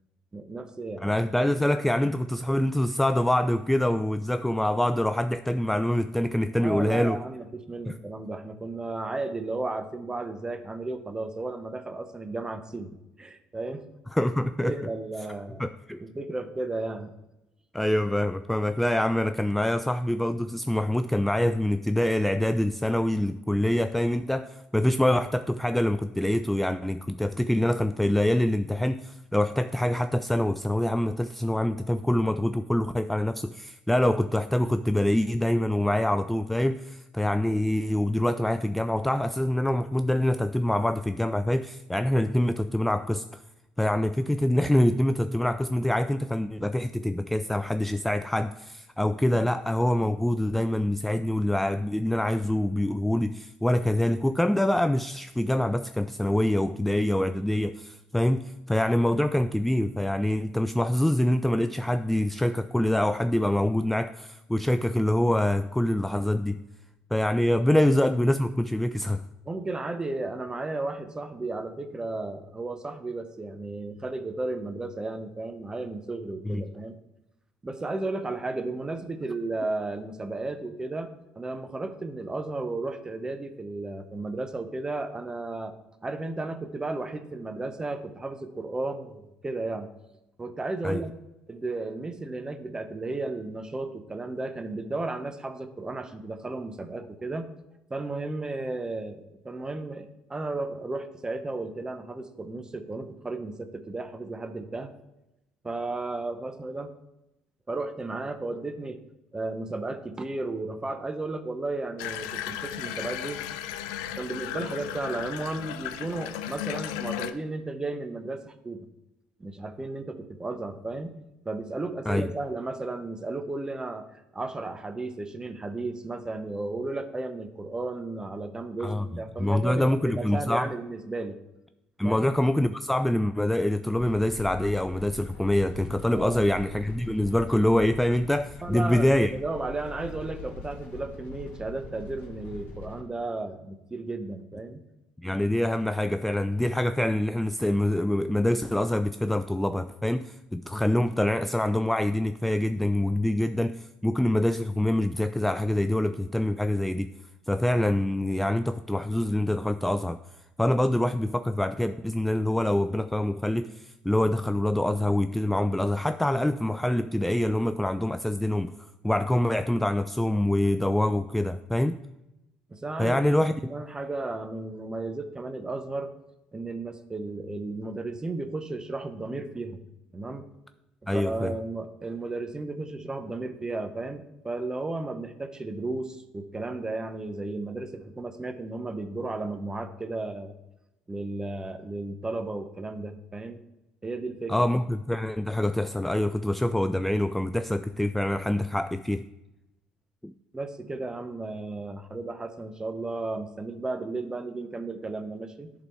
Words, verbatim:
نفس انا كنت عايز اسالك، يعني انتوا كنتوا صحاب ان انتوا تساعدوا بعض وكده وتذاكروا مع بعض، ولو حد يحتاج معلومه من التاني كان التاني اه يقولها لا يا له؟ عم مفيش منه الكلام ده، احنا كنا عادي اللي هو عارفين بعض ازيك عامل ايه وخلاص. هو لما دخل اصلا الجامعه نسيني، فاهم. هي ال- الفكره في كده يعني. ايوه فاهمك فاهمك. لا يا عم، انا كان معايا صاحبي برضه اسمه محمود، كان معايا من ابتدائي الاعدادي الثانوي الكليه، فاهم انت. ما فيش مره احتجته في حاجه لما كنت لقيته، يعني كنت افتكر ان انا كان في ليالي الامتحان لو احتجت حاجه، حتى في ثانوي، في ثانويه عامه ثالثه ثانوي عام، انت فاهم، كله مضغوط وكله خايف على نفسه. لا لو كنت احتاجه كنت بلاقيه دايما ومعايا على طول، فاهم. فيعني ودلوقتي معايا في الجامعه، وتعرف اساسا ان انا ومحمود ده لنا ترتيب مع بعض في الجامعه، فاهم. يعني احنا الاثنين مترتبين على القسم. فيعني فكره ان احنا الاثنين مترتبين على القسم دي، عارف انت، كان بيبقى في حته البكاسه محدش يساعد حد او كده. لا هو موجود ودايما بيساعدني، واللي ع- اللي انا عايزه بيقوله لي، وانا كذلك. والكلام ده بقى مش في جامعه بس، كان في ثانويه وابتدائيه واعداديه، فاهم. فيعني الموضوع كان كبير. فيعني انت مش محظوظ ان انت ما لقيتش حد يشاركك كل ده، او حد يبقى موجود معاك ويشاركك اللي هو كل اللحظات دي. فيعني ربنا يرزقك بناس ما تكونش بيك. ممكن عادي، انا معايا واحد صاحبي على فكره، هو صاحبي بس يعني خارج اطار المدرسه يعني، فاهم، معايا من صغري وكده، فاهم. بس عايز اقول لك على حاجه بمناسبه ال- المسابقات وكده. انا لما خرجت من الازهر ورحت اعدادي في ال- في المدرسه وكده، انا عارف انت انا كنت بقى الوحيد في المدرسه، كنت حافظ القران كده يعني. كنت عايز اقول لك، ايوه الد- الميس اللي هناك بتاعت اللي هي النشاط والكلام ده، كانت بتدور على ناس حافظه القران عشان تدخلهم مسابقات وكده. فالمهم فالمهم انا رحت ساعتها وقلت لها انا حافظ نص القران، كنت خارج من سته ابتدائي حافظ لحد الكهف. ف... فاسمه ايه ده، فروحت معاه فودتني آه، مسابقات كتير ورفعت. عايز اقول لك والله يعني كنت بخش المسابقات دي، كان بالنسبه لي حاجات سهله. المهم بيكونوا مثلا معتمدين ان انت جاي من مدرسه حكومه، مش عارفين ان انت كنت في ازهر، فاهم. فبيسالوك اسئله ايوه سهله، مثلا يسالوك قول لنا عشر احاديث عشرين حديث مثلا، يقولوا لك ايه من القران على كام جزء اه. بتاع. فالموضوع الموضوع ده بيبقى ممكن بيبقى يكون سهل يعني صعب. بالنسبه لي، فاهم. الموضوع كان ممكن يبقى صعب للمدا- لطلاب المدارس العاديه او المدارس الحكوميه، لكن كطالب ازهر اه يعني الحاجات دي بالنسبه لكم اللي هو ايه، فاهم انت. لا دي لا مش البدايه. هجاوب عليها. انا عايز اقول لك لو فتحت الدولاب كميه شهادات تقدير من القران ده كتير جدا، فاهم. يعني دي اهم حاجه فعلا، دي الحاجه فعلا اللي احنا نست... م- مدارس الازهر بتفيدها لطلابها، فاهم. بتخليهم طالعين اصلا عندهم وعي ديني كفايه جدا وكبير جدا. ممكن المدارس الحكوميه مش بتركز على حاجه زي دي، ولا بتهتم بحاجه زي دي. ففعلا يعني انت كنت محظوظ ان انت دخلت ازهر. فانا برضه الواحد بيفكر بعد كده باذن الله، اللي هو لو ربنا كرمه وخلف، اللي هو يدخل ولاده ازهر ويبتدي معاهم بالازهر، حتى على الاقل في المرحله الابتدائيه اللي هم يكون عندهم اساس دينهم، وبعد كده هم يعتمدوا على نفسهم ويدوروا كده، فاهم. بس انا عايز فيعني اقول لك الواحد. كمان حاجه من مميزات كمان الازهر، ان المس... ال- المدرسين بيخشوا يشرحوا بضمير فيها، تمام. ايوه فاهم. فالمدرسين بيخشوا يشرحوا بضمير فيها، فاهم. فاللي هو ما بنحتاجش لدروس والكلام ده يعني، زي المدارس الحكومه سمعت ان هم بيجبروا على مجموعات كده لل... للطلبه والكلام ده، فاهم. هي دي الفكره. اه ممكن فعلا ده حاجه تحصل، ايوه كنت بشوفها قدام عيني وكان بتحصل كتير فعلا، عندك حق فيه. بس كده يا عم آه، حبيبي حسن، ان شاء الله مستنيك بقى بالليل بقى نيجي نكمل كلامنا، ماشي.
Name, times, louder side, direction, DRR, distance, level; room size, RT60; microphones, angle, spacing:
voice 1, 0.3-1.1 6.6-12.9 13.2-13.8 14.6-15.6 16.0-17.1 69.4-77.0 77.6-81.1 81.4-85.7 86.0-89.9 90.4-91.1 91.5-97.5 97.9-104.9 105.6-106.9 107.7-109.0 109.3-113.4 114.2-118.9 119.4-121.1 121.4-131.4 132.0-132.3 136.1-136.4 138.6-144.8 172.7-173.4 173.7-176.1 176.5-179.8 180.1-180.4 181.1-190.5 191.1-193.6 194.0-194.7 200.5-205.7, right 2 dB, 20° right, 9 dB, 0.9 m, -34 dB
voice 2, 1.0-7.2 7.9-8.0 14.1-14.7 15.6-16.0 17.7-43.4 43.8-66.6 67.1-69.3 76.5-76.6 90.8-91.0 122.1-122.3 128.8-129.1 129.4-130.7 132.0-139.3 145.2-157.1 157.5-160.2 160.6-168.8 169.0-172.0 173.0-173.7 181.1-181.5 194.5-199.2 200.2-200.3, left 1 dB, 5° left, 10 dB, 0.3 m, -25 dB
Water tap faucet / Bathtub (filling or washing), 112.0-117.3, left 11 dB, 85° left, 0.4 m, -35 dB
sound 1, 133.9-143.0, left 3 dB, 55° left, 2.4 m, -43 dB
11.0 x 4.1 x 4.6 m, 0.92 s
hypercardioid pair, 65°, 4 cm